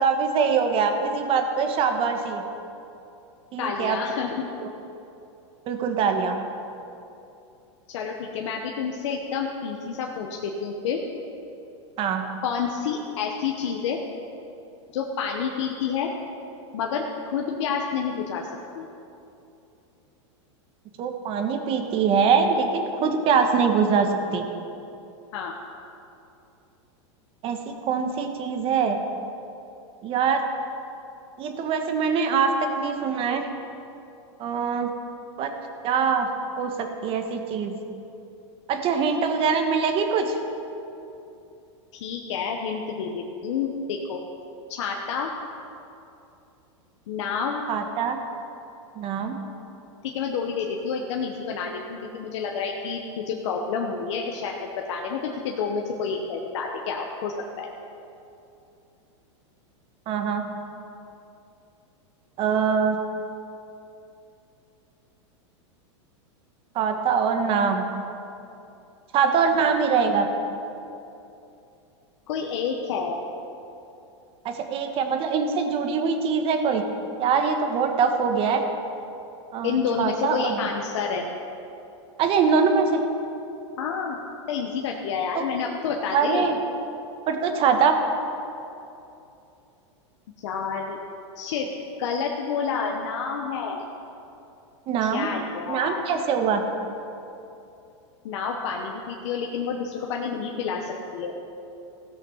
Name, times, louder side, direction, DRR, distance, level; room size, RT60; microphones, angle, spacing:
voice 1, 0.0-2.4 3.5-4.0 4.6-4.7 5.7-6.3 12.0-12.2 21.0-24.4 27.4-27.6 27.9-29.0 30.0-30.4 31.4-33.4 34.4-34.9 35.4-35.5 35.8-36.3 36.6-37.7 38.7-40.4 47.7-48.2 49.0-49.3 60.1-60.4 62.4-63.0 66.7-67.8 69.1-70.3 74.4-76.8 77.2-78.7 79.5-80.6 82.2-83.0 85.3-85.4 86.1-86.6 87.3-87.9 94.9-95.3 95.7-96.6, right 6 dB, 35° right, 5 dB, 1.3 m, -23 dB
voice 2, 3.6-4.5 7.9-11.0 12.4-14.0 14.9-16.1 16.7-17.0 17.3-18.4 18.7-18.9 25.3-25.6 41.9-44.2 44.7-45.3 47.1-47.6 50.1-57.7 72.3-73.2 79.6-81.3 83.8-84.2 84.5-86.4 90.4-91.0 91.4-91.7 92.0-93.8 95.0-96.0 98.2-101.3, left 6 dB, 70° left, 0 dB, 1.1 m, -29 dB
16.5 x 6.5 x 5.7 m, 2.8 s
supercardioid pair, 130°, 16 cm